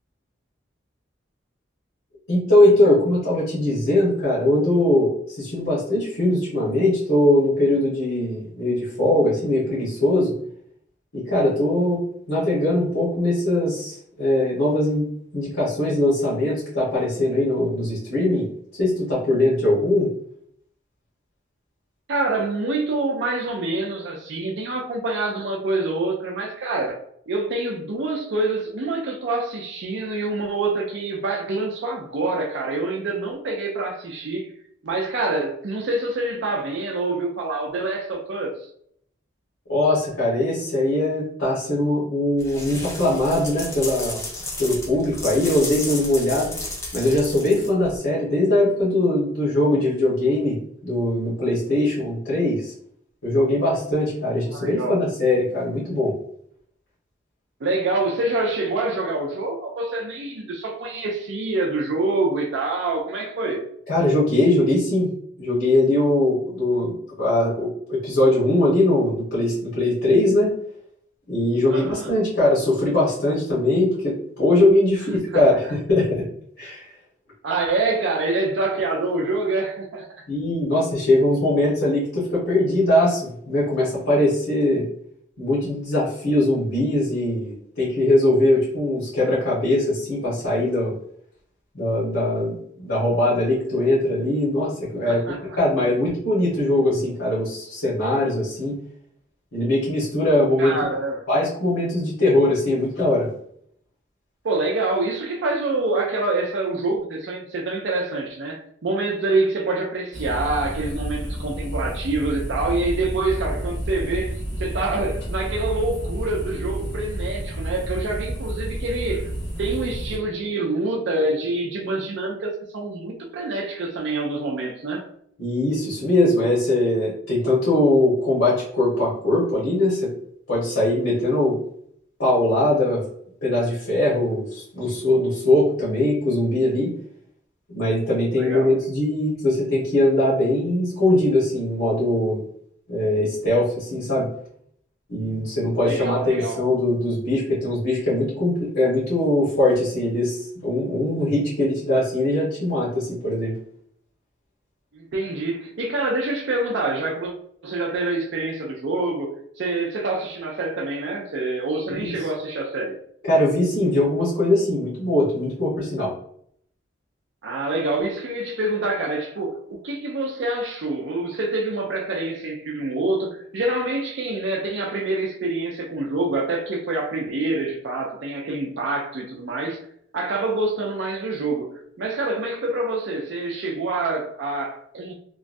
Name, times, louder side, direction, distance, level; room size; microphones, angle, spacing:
voice 1, 2.3-10.3 11.1-12.0 12.3-18.5 18.8-20.1 39.7-44.2 44.6-46.5 46.9-50.6 50.8-52.7 53.2-56.1 63.9-65.1 65.4-70.5 71.3-76.2 76.6-76.9 80.3-84.9 85.4-90.9 91.7-98.8 99.5-100.7 101.3-103.3 125.4-130.1 130.5-131.6 132.2-133.0 133.4-136.9 137.7-142.4 142.9-144.3 145.1-153.5 161.9-162.2 163.2-166.1, left 1 dB, 90° left, 1.2 m, -21 dB
voice 2, 22.1-27.0 27.3-34.5 34.8-38.5 54.5-55.0 57.6-63.6 71.7-72.1 75.3-75.4 77.4-80.0 95.0-95.6 100.6-101.2 104.4-119.2 119.6-125.0 138.4-138.7 145.8-146.6 154.9-157.3 157.6-159.3 159.6-163.0 167.4-179.8 180.1-185.1, right 2 dB, 65° right, 0.4 m, -26 dB
sound 1, 42.4-48.0, left 2 dB, 15° left, 0.5 m, -33 dB
sound 2, 110.1-120.2, right 1 dB, 55° left, 1.3 m, -30 dB
3.0 x 2.3 x 2.5 m
head